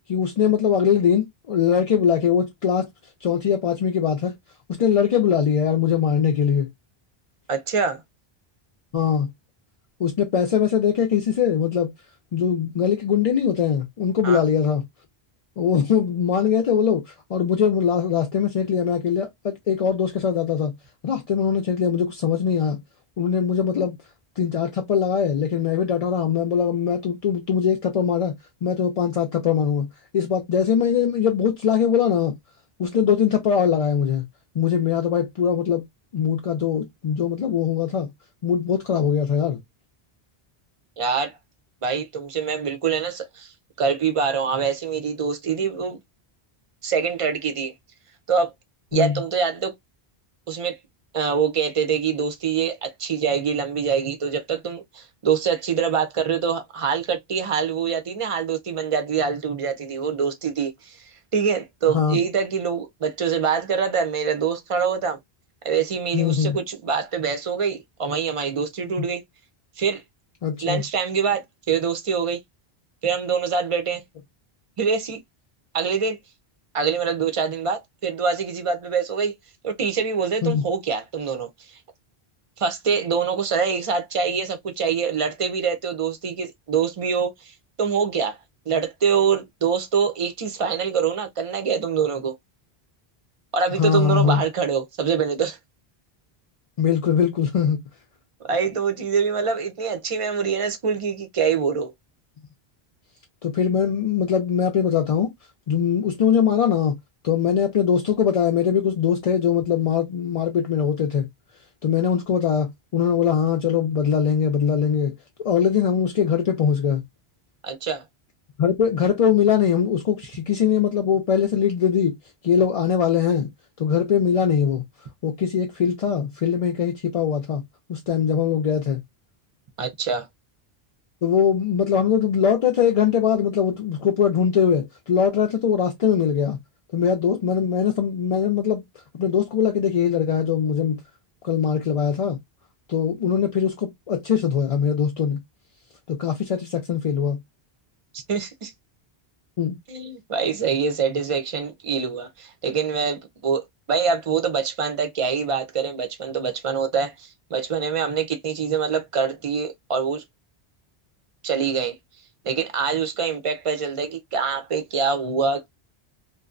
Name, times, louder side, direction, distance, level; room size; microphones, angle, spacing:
voice 1, 0.1-2.9 3.2-4.3 4.7-6.7 8.9-9.3 10.0-11.9 12.3-14.8 15.6-20.7 21.0-22.8 23.2-24.0 24.4-28.3 28.6-29.9 30.1-32.3 32.8-34.2 34.5-35.8 36.1-38.1 38.4-39.6 48.9-49.2 61.9-62.2 66.1-66.6 70.4-70.8 80.4-80.6 93.8-94.4 96.8-97.8 103.4-105.3 105.7-107.0 107.2-111.3 111.8-115.1 115.4-117.0 118.6-122.1 122.4-123.5 123.8-124.8 125.2-127.6 127.9-129.0 131.2-136.6 136.9-138.8 139.2-141.0 141.4-142.4 142.9-145.4 146.1-147.4 149.6-149.7, left 8 dB, 55° left, 0.4 m, -21 dB
voice 2, 7.5-8.0 14.2-14.4 41.0-41.4 41.8-43.5 43.8-46.0 46.8-47.7 48.3-48.5 48.9-49.7 50.5-50.8 51.1-65.2 65.6-69.2 69.8-70.0 70.6-72.4 73.0-74.0 74.8-75.2 75.7-76.2 76.7-79.3 79.6-81.5 82.6-87.5 87.8-88.4 88.7-92.3 93.5-95.6 98.5-101.9 117.6-118.0 129.8-130.3 148.1-148.7 149.9-160.2 161.4-162.0 162.4-165.7, right 6 dB, 45° right, 0.5 m, -24 dB
2.6 x 2.1 x 2.3 m
omnidirectional pair, 1.1 m